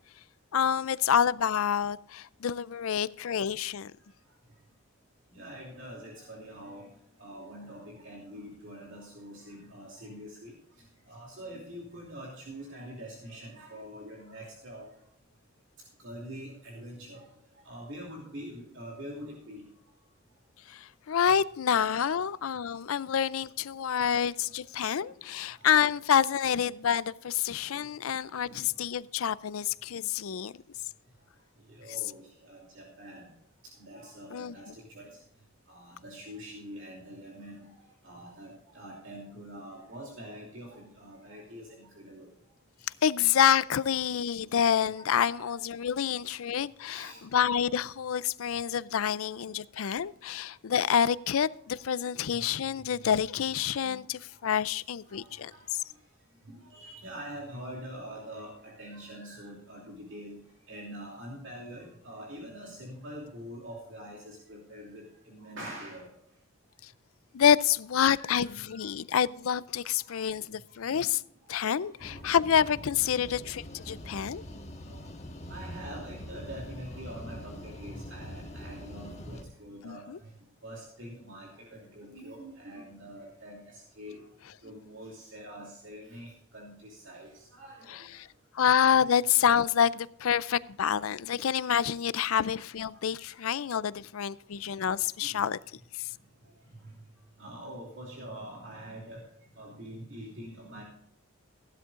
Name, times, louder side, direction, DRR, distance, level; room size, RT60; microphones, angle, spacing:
voice 1, 0.5-3.9 20.7-30.5 34.3-34.5 43.0-55.8 67.3-71.2 71.5-74.4 79.8-80.2 87.9-88.0 88.5-95.6 96.0-96.1, left 8 dB, 80° left, 19 dB, 0.4 m, -27 dB
voice 2, 5.3-6.9 7.2-10.5 11.1-14.9 16.0-17.2 17.5-19.6 21.9-22.0 23.9-24.0 24.3-24.4 24.9-25.6 27.8-27.9 28.3-28.7 31.7-33.3 33.6-35.2 35.7-37.7 38.0-42.3 42.8-42.9 44.9-45.5 46.2-46.6 46.8-47.3 47.7-47.8 49.2-49.3 51.7-51.9 52.3-52.4 53.3-53.6 55.1-55.8 56.5-60.4 60.7-66.1 68.1-68.9 70.0-70.2 71.1-71.2 71.7-72.3 74.0-74.5 74.8-75.0 75.5-80.3 80.6-84.3 84.6-88.2 93.1-93.3 95.2-95.4 96.4-96.5 97.4-99.2 99.6-100.8, equal, 65° right, -2 dB, 2.9 m, -45 dB
sound 1, 72.0-79.4, left 1 dB, 30° left, 1.4 m, -44 dB
16.0 x 12.0 x 2.5 m, 0.71 s
head